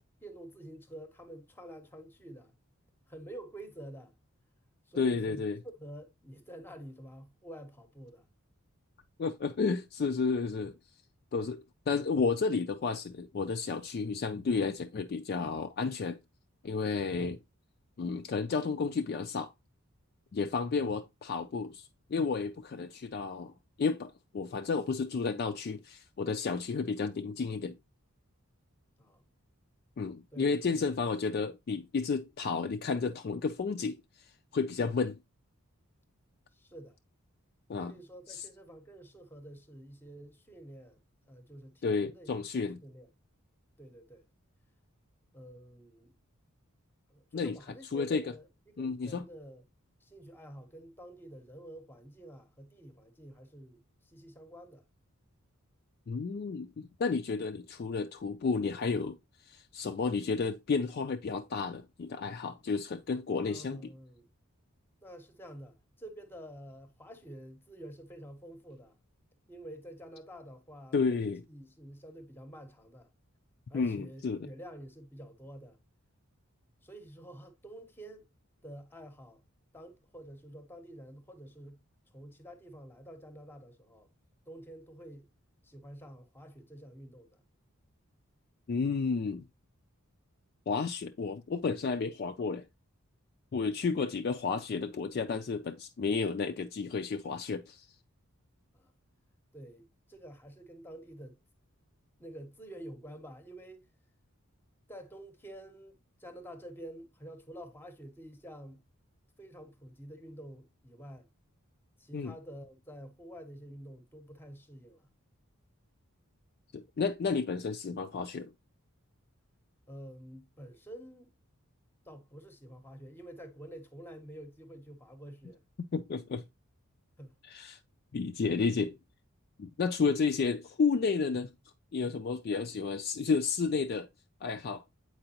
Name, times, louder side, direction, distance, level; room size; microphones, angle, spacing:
voice 1, 0.2-2.5 3.1-4.2 4.9-5.5 5.8-8.3 20.7-20.9 29.0-29.2 30.3-30.5 36.5-37.0 37.8-41.0 41.3-43.1 43.8-44.2 45.3-46.1 47.1-49.6 50.0-54.8 63.5-64.3 65.0-69.0 69.5-73.1 73.7-75.8 76.8-78.3 78.6-79.4 79.7-81.8 82.1-84.1 84.5-85.3 85.6-87.4 98.7-98.9 99.5-101.4 102.2-103.9 104.9-108.8 109.4-111.3 112.0-115.1 119.9-121.3 122.0-125.6 127.2-127.3, right 1 dB, 10° left, 0.8 m, -49 dB
voice 2, 5.0-5.6 9.2-10.7 11.3-16.2 16.6-17.4 18.0-19.5 20.3-21.8 22.1-23.5 23.8-27.7 30.0-34.0 34.5-35.2 37.7-37.9 38.3-38.4 41.8-42.8 47.3-47.6 47.9-48.2 48.8-49.2 56.1-59.2 59.5-63.8 70.9-71.4 73.7-74.5 88.7-89.4 90.7-92.6 93.5-97.9 112.1-112.3 116.7-118.5 125.9-126.4 127.5-127.8 128.1-129.0 129.6-131.5 131.9-134.1 134.4-134.8, left 4 dB, 45° left, 0.3 m, -32 dB
7.8 x 4.7 x 2.8 m
head